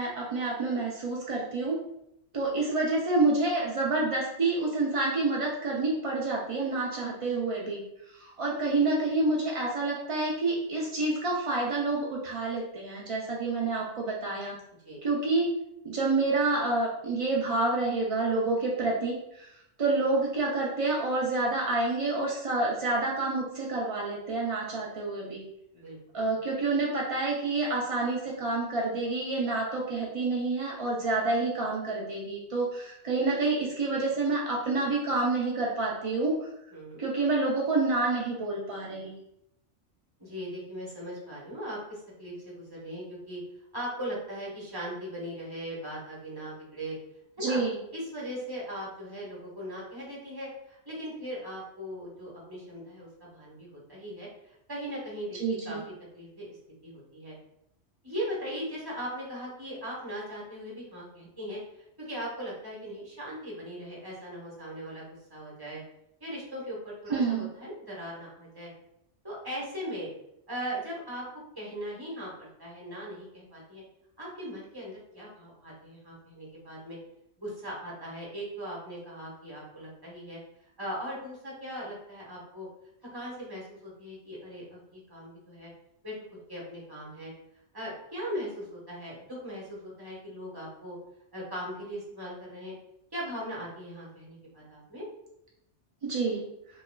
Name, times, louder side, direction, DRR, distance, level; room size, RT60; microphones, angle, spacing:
voice 1, 0.0-1.8 2.3-7.8 8.2-14.6 15.0-15.5 15.8-19.5 19.8-25.4 26.1-36.5 37.0-39.1 47.4-47.8 55.4-55.8 67.1-67.5 96.0-96.4, right 3 dB, 60° right, -3 dB, 0.3 m, -28 dB
voice 2, 25.7-26.3 36.7-37.0 40.2-43.4 43.7-47.0 47.4-47.6 47.9-55.4 55.6-55.8 56.1-56.5 56.8-57.3 58.0-65.0 65.3-65.8 66.2-68.7 69.2-70.1 70.5-71.2 71.6-73.8 74.2-77.0 77.4-80.4 80.8-82.7 83.1-85.7 86.0-86.1 86.5-87.3 87.7-91.0 91.3-92.7 93.1-95.1, equal, 20° right, -5 dB, 1.0 m, -39 dB
5.0 x 2.4 x 2.2 m, 0.80 s
omnidirectional pair, 1.3 m